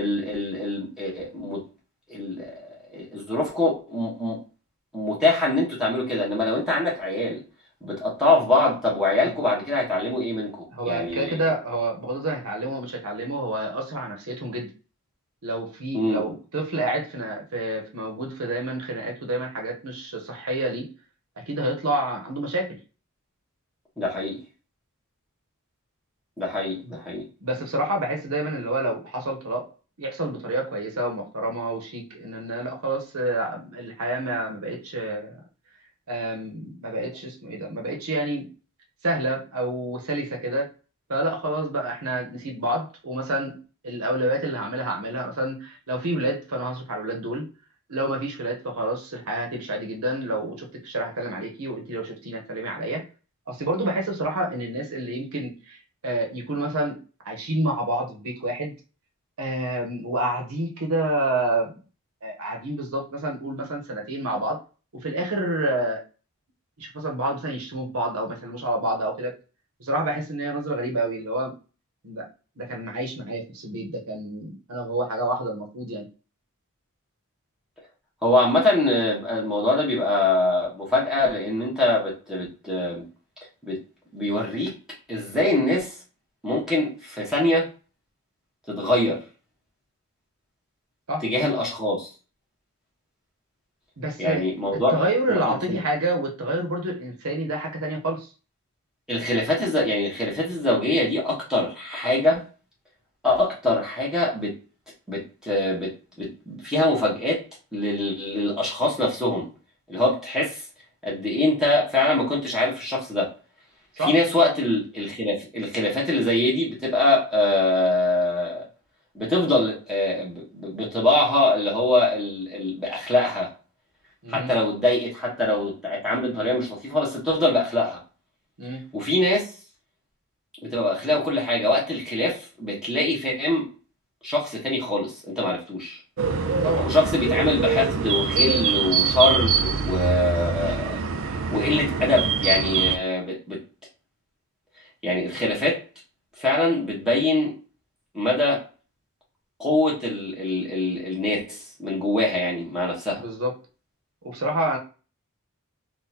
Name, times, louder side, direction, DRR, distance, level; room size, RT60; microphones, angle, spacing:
voice 1, 0.0-1.6 2.1-4.4 4.9-7.4 7.8-11.4 15.9-16.2 24.0-24.4 26.4-27.2 78.2-83.0 83.6-83.8 84.1-84.7 85.1-85.9 86.4-87.7 88.7-89.2 91.2-92.1 94.2-94.9 95.3-95.8 99.1-102.4 103.2-104.6 105.1-107.4 107.7-109.5 109.9-110.6 111.0-113.3 114.0-118.7 119.1-123.5 124.3-128.0 128.9-129.5 130.7-133.7 134.2-136.0 136.8-141.0 141.5-143.6 145.0-145.8 146.4-147.5 148.1-148.6 149.6-153.2, left 2 dB, 5° right, -5 dB, 1.2 m, -23 dB
voice 2, 10.7-14.7 15.4-20.9 21.4-22.8 26.8-27.0 27.4-29.7 30.0-35.4 36.1-38.5 39.0-40.7 41.1-47.5 47.9-53.0 53.5-55.8 56.0-58.7 59.4-61.8 62.2-64.6 64.9-66.0 66.8-69.3 69.8-71.5 72.0-72.3 72.6-76.0 91.1-91.2 94.0-94.4 94.7-98.3 114.0-114.2 124.2-124.5 128.6-128.8 136.6-137.0 153.2-153.5 154.2-154.8, right 1 dB, 90° right, 2 dB, 1.0 m, -28 dB
sound 1, 136.2-143.0, right 6 dB, 65° right, 0.4 m, -24 dB
3.8 x 2.4 x 2.8 m, 0.34 s
head